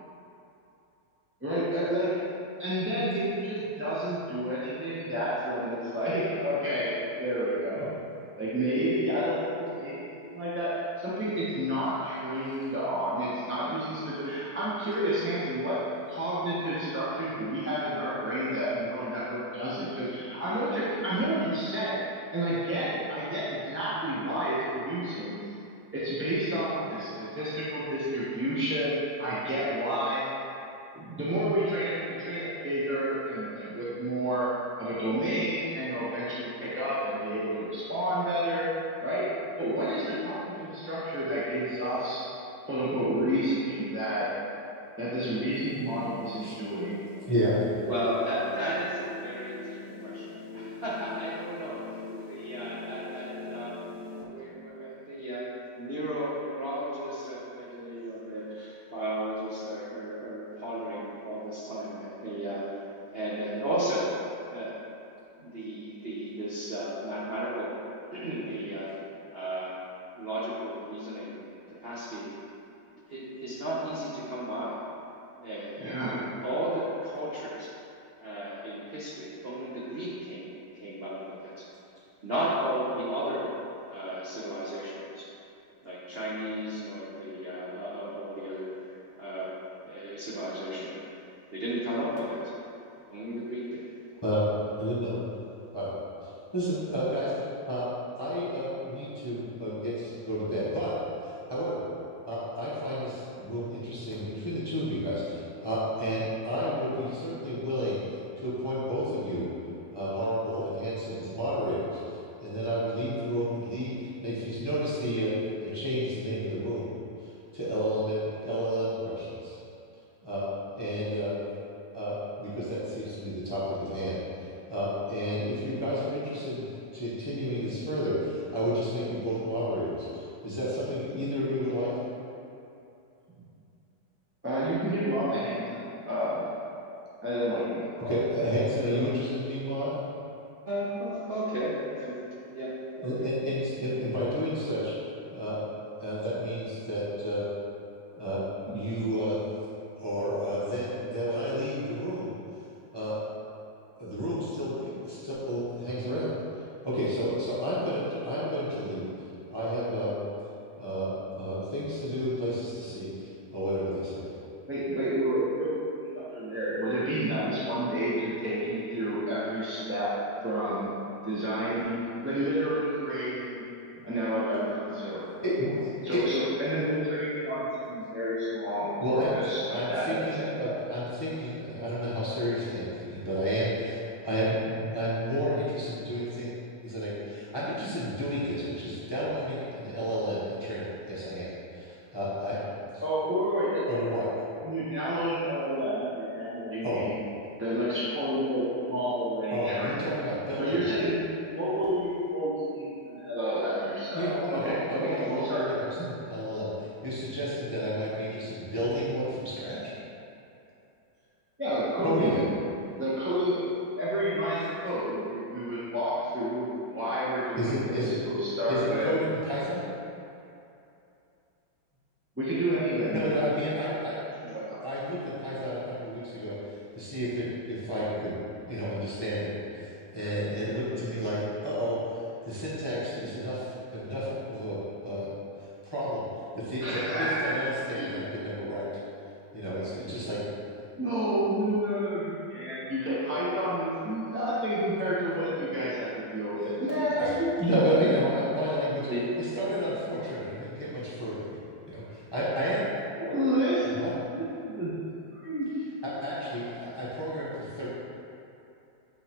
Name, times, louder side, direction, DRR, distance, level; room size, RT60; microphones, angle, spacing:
voice 1, 1.4-2.2 2.6-7.9 8.4-15.8 16.1-22.0 22.3-25.3 25.9-30.2 30.9-34.5 34.8-38.7 39.0-39.3 39.6-42.2 42.6-44.3 45.0-47.0 75.8-76.2 134.4-136.4 137.2-138.2 138.9-139.1 164.7-170.1 170.4-170.9 171.2-173.6 174.0-175.3 176.0-180.7 193.0-194.2 194.6-197.1 197.6-200.1 200.6-201.2 201.5-204.2 204.5-205.9 211.6-212.4 213.0-213.6 214.0-219.1 222.4-223.4 224.5-224.8 236.8-237.5 237.9-238.1 241.0-247.8 253.1-253.9 254.3-254.9 255.3-255.7, equal, 15° right, -10 dB, 0.4 m, -30 dB
sound 1, 45.5-54.2, left 3 dB, 55° left, 1.0 m, -42 dB
voice 2, 47.3-47.6 58.6-58.7 94.2-94.4 94.8-95.2 95.7-95.9 96.2-97.9 98.2-100.9 101.2-101.8 102.2-108.0 108.4-109.5 109.9-115.3 115.6-116.9 117.2-119.6 120.2-120.5 120.8-121.3 121.9-124.2 124.7-131.9 138.1-140.0 143.0-145.0 145.3-145.6 146.0-147.4 148.1-149.4 150.0-152.3 152.9-153.2 154.0-156.3 156.8-159.0 159.5-160.2 160.8-164.2 175.4-176.2 179.0-179.3 179.7-186.5 186.8-192.6 192.9-193.0 193.9-194.2 196.1-196.2 196.8-197.0 199.5-200.9 204.1-209.9 212.0-212.4 217.6-218.2 218.7-219.9 223.1-224.4 224.8-226.6 226.9-228.4 228.7-235.3 235.8-236.3 236.6-238.9 239.5-240.4 246.6-247.3 247.6-249.1 249.4-251.6 251.9-252.8 253.8-254.1 256.0-257.9, equal, 20° left, -10 dB, 0.8 m, -31 dB
voice 3, 47.8-50.3 50.5-52.0 52.3-55.4 55.8-62.8 63.1-64.1 64.4-64.7 65.4-67.7 68.1-68.9 69.3-69.7 70.2-71.4 71.7-72.3 73.1-74.8 75.4-77.7 78.2-80.5 80.7-81.7 82.2-83.4 83.9-85.2 85.8-89.5 89.8-91.1 91.5-92.4 93.1-93.8 140.7-142.2 142.4-143.3 143.8-143.9 200.0-200.3 223.2-223.5 224.4-224.5 249.1-249.3, right 1 dB, 50° right, -9 dB, 0.8 m, -34 dB
8.2 x 3.9 x 2.9 m, 2.7 s
omnidirectional pair, 2.0 m